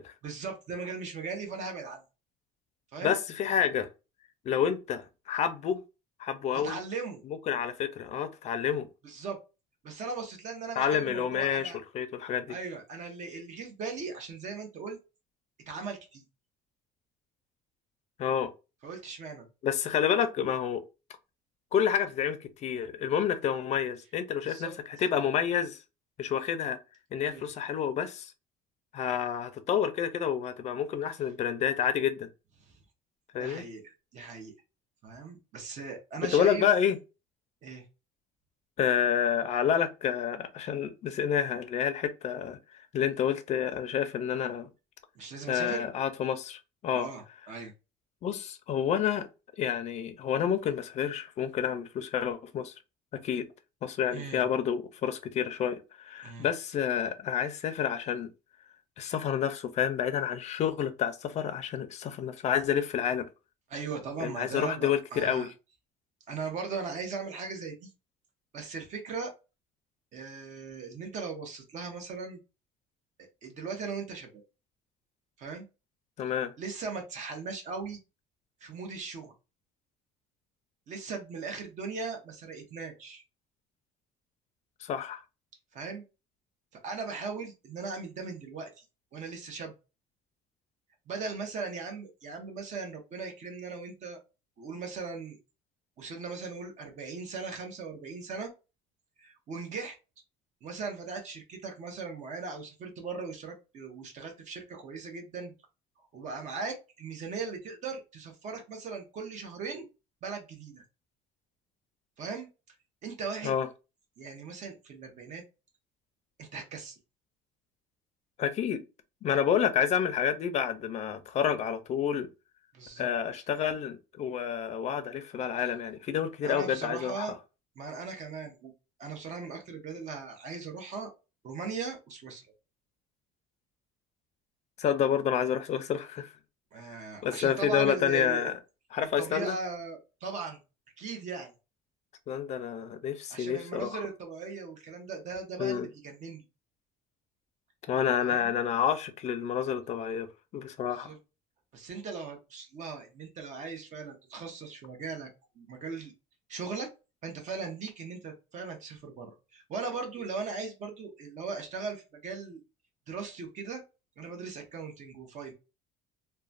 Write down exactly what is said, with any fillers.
بالظبط، ده مجال مش مجالي فانا هابعد عنه، فاهم؟ بس في حاجة، لو انت حبه حبه قوي، هتعلمه. ممكن على فكرة اه تتعلمه، بالظبط، بس انا بصيت لها ان انا مش حابب تتعلم الموضوع. القماش انا والخيط والحاجات دي. ايوه، انا اللي اللي جه في بالي عشان زي ما انت قلت اتعمل كتير، اه فقلت اشمعنى. بس خلي بالك، ما هو كل حاجة بتتعمل كتير، المهم انك تبقى مميز. انت لو شايف نفسك بالظبط. هتبقى مميز، مش واخدها ان هي ايوه، فلوسها حلوة وبس، ه- هتتطور كده كده، وهتبقى ممكن من احسن البراندات عادي جدا. ده فاهمني؟ حقيقة، دي حقيقة، فاهم؟ بس انا كنت بقول لك بقى شايف. ايه، ايه؟ آه اعلق لك، آه عشان نسيناها، اللي هي الحتة اللي انت قلت انا شايف ان انا مش لازم آه اسافر. اقعد في مصر. اه اه، ايوه. بص، هو انا يعني هو انا ممكن ما اسافرش، ممكن اعمل فلوس حلوه في مصر. اكيد مصر يعني فيها امم. برضو فرص كتيره شويه. امم. بس آه انا عايز اسافر عشان السفر نفسه، فاهم؟ بعيدا عن الشغل بتاع السفر، عشان السفر نفسه عايز الف العالم. ايوه طبعا، فاهم؟ ما عايز ده اروح دول كتير ببقى. قوي. انا برضه انا عايز اعمل حاجة زي دي، بس الفكرة آه ان انت لو بصيت لها مثلا، دلوقتي انا وانت شباب، فاهم؟ تمام. لسه ما اتسحلناش قوي في مود الشغل، لسه من الاخر الدنيا ما سرقتناش، صح. فاهم؟ فانا بحاول ان انا اعمل ده من دلوقتي وانا لسه شاب، بدل مثلا يا عم يا عم مثلا ربنا يكرمنا انا وانت، وقول مثلا وصلنا مثلا نقول أربعين سنه خمسة وأربعين سنه ونجحت، مثلا فتحت شركتك مثلا معينه، او سافرت بره واشتركت واشتغلت في شركه كويسه جدا، وبقى معاك الميزانيه اللي تقدر تسفرك مثلا كل شهرين بلد جديده، فاهم؟ انت واحد اه يعني مثلا في الاربعينات، انت هتكسل. اكيد، ما انا بقول لك عايز اعمل الحاجات دي بعد ما اتخرج على طول. بالظبط. آه، اشتغل و- واقعد الف بقى العالم، يعني في دول كتير قوي انا بجد عايز بصراحه، اروحها. ما انا كمان، انا بصراحه من اكتر البلاد اللي عايز اروحها رومانيا وسويسرا. تصدق برضه انا عايز اروح سويسرا. آه بس عشان أنا في طبعا دولة ال تانية. ال عارف ايسلندا؟ الطبيعه، طبعا اكيد يعني، ايسلندا انا نفسي عشان نفسي المناظر اروحها. الطبيعيه والكلام ده ده ده بقى اللي امم بيجنني، وانا انا فاهم؟ انا عاشق للمناظر الطبيعية بالظبط. بصراحة. بس انت لو هتبص لها ان انت لو عايز فعلا تتخصص في مجالك ومجال شغلك، فانت فعلا ليك ان انت فعلا تسافر بره. وانا برضو لو انا عايز برضو اللي هو اشتغل في مجال دراستي وكده، انا بدرس اكاونتنج وفاينانس،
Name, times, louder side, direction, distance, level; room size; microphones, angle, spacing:
voice 1, 0.2-2.0 2.9-3.2 6.5-7.2 9.0-9.4 9.8-11.8 12.5-15.0 15.7-16.2 18.8-19.5 24.4-24.7 27.2-27.5 33.4-34.5 35.0-36.7 37.6-37.8 45.2-45.9 46.9-47.7 54.1-54.4 56.2-56.5 63.7-65.5 66.3-67.9 68.5-69.3 70.1-72.4 73.2-74.4 75.4-75.6 76.6-78.0 78.6-79.3 80.9-83.2 85.7-86.0 86.8-88.8 89.1-89.7 91.1-94.2 94.6-95.4 96.0-98.5 99.2-99.9 100.6-105.5 106.1-109.9 110.2-110.8 112.2-112.5 113.0-113.5 114.2-115.4 116.4-117.0 122.7-123.1 123.4-123.5 126.4-127.3 127.8-128.7 129.0-131.1 131.4-132.4 136.7-138.5 139.2-140.6 141.0-141.5 143.3-146.4 148.2-148.5 151.0-151.2 151.7-155.3 155.6-156.1 156.5-156.9 157.2-162.6 163.1-163.8 164.2-165.5, right 4 dB, 50° right, 1.0 m, -38 dB
voice 2, 3.0-3.9 4.4-5.0 5.3-5.8 6.2-6.8 7.5-8.9 10.8-12.5 18.2-18.5 19.6-20.8 21.7-25.8 26.2-26.8 27.1-28.3 28.9-32.3 33.3-33.6 36.3-37.0 38.8-42.6 42.9-44.7 45.5-47.1 48.2-49.3 49.6-52.7 53.2-53.5 53.8-58.3 59.0-63.3 64.2-65.5 76.2-76.5 84.8-85.2 113.4-113.7 118.4-118.8 119.2-122.3 123.0-127.4 134.8-136.3 136.9-138.5 138.9-139.5 142.3-144.0 145.6-145.9 147.9-150.3 150.5-151.1, left 8 dB, 45° left, 0.5 m, -29 dB
3.0 x 2.2 x 2.5 m
cardioid pair, 135°, 16 cm